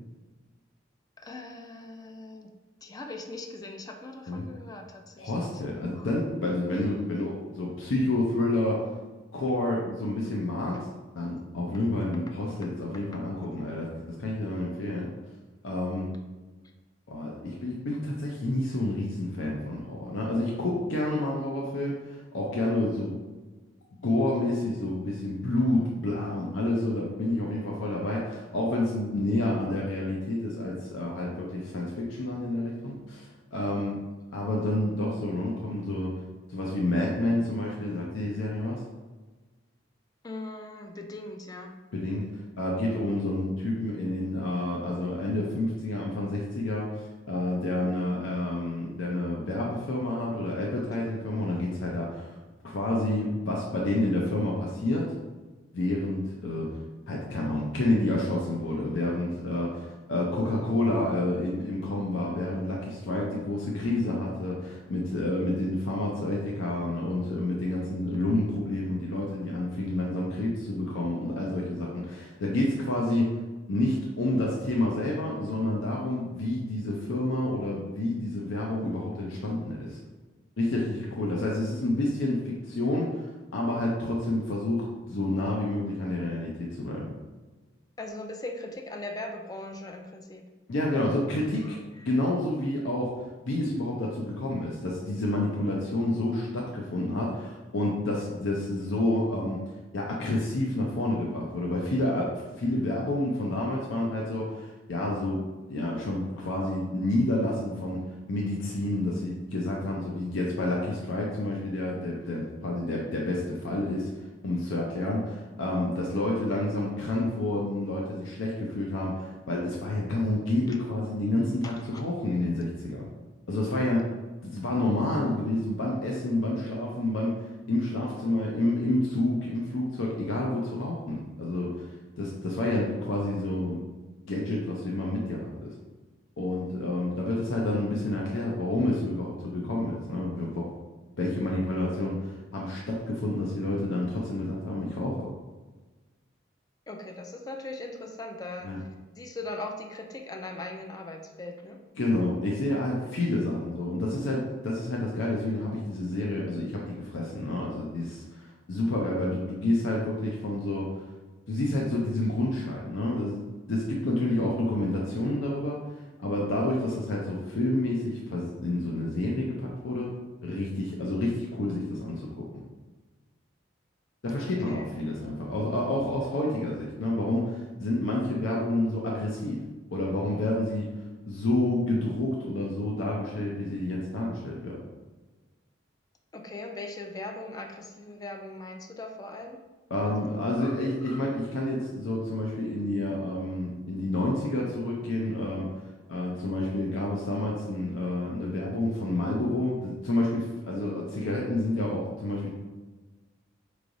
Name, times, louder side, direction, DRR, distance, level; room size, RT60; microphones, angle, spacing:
voice 1, 1.2-2.5 2.8-5.6 6.0-6.1 40.2-41.7 88.0-90.4 120.7-120.8 121.6-122.0 146.9-148.7 149.2-151.8 174.3-174.8 186.3-189.6 190.0-190.8 191.0-191.2, left 2 dB, 20° left, 4 dB, 0.3 m, -40 dB
voice 2, 5.2-8.9 9.3-10.9 11.2-15.1 15.6-16.1 17.1-23.2 24.0-34.0 34.3-36.1 36.5-38.8 41.9-52.4 52.6-55.2 55.7-56.7 57.1-73.4 73.7-80.0 80.6-87.1 90.7-91.8 92.0-99.6 99.9-114.1 114.4-123.1 123.5-124.1 124.4-133.8 134.3-135.7 136.4-140.7 141.2-145.3 148.6-148.8 151.9-161.1 161.5-170.1 170.4-172.5 174.2-179.6 179.9-180.9 181.3-184.8 189.9-195.7 196.1-202.5, left 1 dB, 75° left, -2 dB, 0.5 m, -29 dB
4.7 x 3.2 x 2.6 m, 1.3 s
head